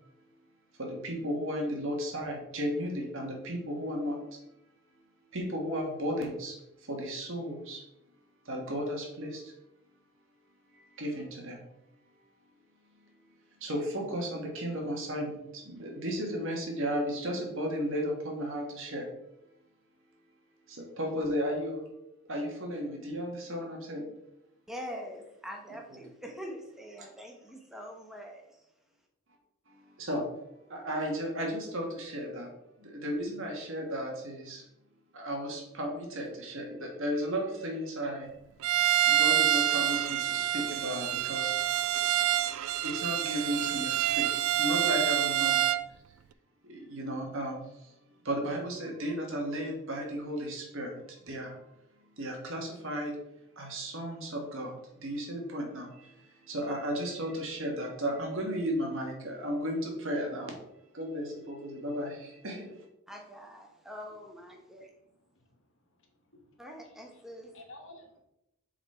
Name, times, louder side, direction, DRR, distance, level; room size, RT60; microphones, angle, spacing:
voice 1, 0.8-4.2 5.3-7.8 8.4-9.5 10.7-11.6 13.6-19.1 20.7-21.8 22.3-24.1 29.7-30.3 30.7-32.5 32.8-34.6 35.1-38.3 39.1-41.6 42.8-45.6 46.6-47.9 48.2-51.0 51.3-51.6 52.2-53.1 53.5-60.6 60.9-62.8, equal, 60° right, 1 dB, 1.7 m, -34 dB
voice 2, 24.7-28.7 63.1-64.9 66.6-67.6, equal, ahead, 1 dB, 0.8 m, -44 dB
Bowed string instrument, 38.6-45.9, right 10 dB, 80° right, 0.3 m, -27 dB
voice 3, 65.1-67.2 67.5-68.2, left 1 dB, 60° left, 3 dB, 1.2 m, -55 dB
7.0 x 4.1 x 4.4 m, 0.86 s
head